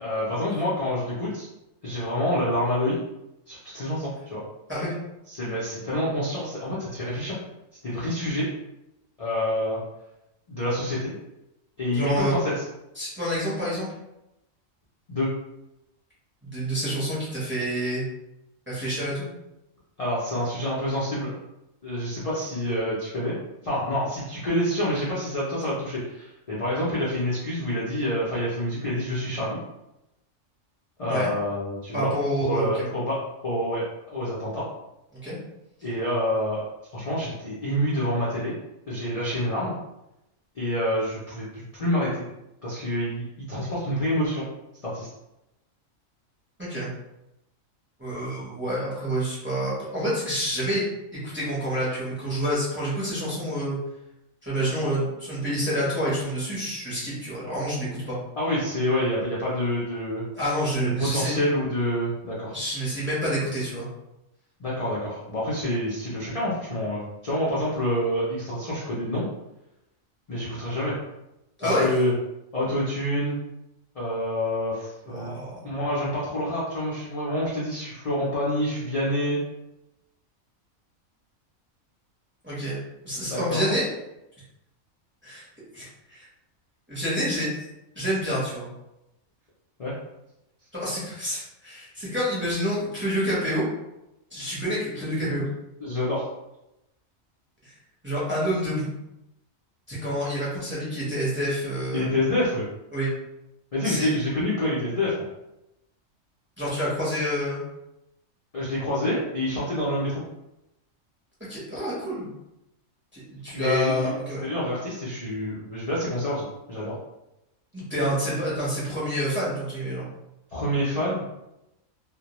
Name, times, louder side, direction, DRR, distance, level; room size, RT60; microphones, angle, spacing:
voice 1, 0.0-1.5 1.8-3.0 3.5-4.4 5.3-7.4 7.8-8.5 9.2-9.8 10.5-11.1 11.8-12.5 15.1-15.3 20.0-21.3 21.8-23.4 23.6-29.6 31.0-32.1 32.4-34.7 35.8-36.6 36.9-38.5 38.9-39.7 40.6-42.3 42.6-44.4 44.8-45.1 58.4-60.3 60.8-62.5 64.6-69.3 70.3-70.9 71.6-72.1 72.5-73.3 73.9-75.3 75.6-79.4 83.3-83.6 89.8-89.9 95.8-96.2 101.9-102.7 103.7-105.3 108.5-110.2 113.5-114.2 114.4-116.9 120.5-121.2, left 1 dB, 65° left, -8 dB, 0.3 m, -27 dB
voice 2, 11.9-12.4 13.0-13.9 16.4-18.1 18.7-19.3 31.0-31.3 31.9-32.9 35.2-35.3 46.6-46.9 48.0-50.8 51.1-53.8 54.4-58.2 60.3-61.4 62.5-63.9 71.6-71.9 75.1-75.6 82.4-83.9 85.2-85.4 85.7-86.2 86.9-87.7 88.0-88.7 90.7-93.6 94.3-95.5 97.6-97.7 98.0-98.9 99.9-102.1 102.9-103.1 103.8-104.1 106.6-107.6 111.5-112.3 113.1-114.5 117.7-120.1, equal, 15° right, -8 dB, 0.5 m, -28 dB
2.1 x 2.1 x 2.9 m, 0.90 s
omnidirectional pair, 1.4 m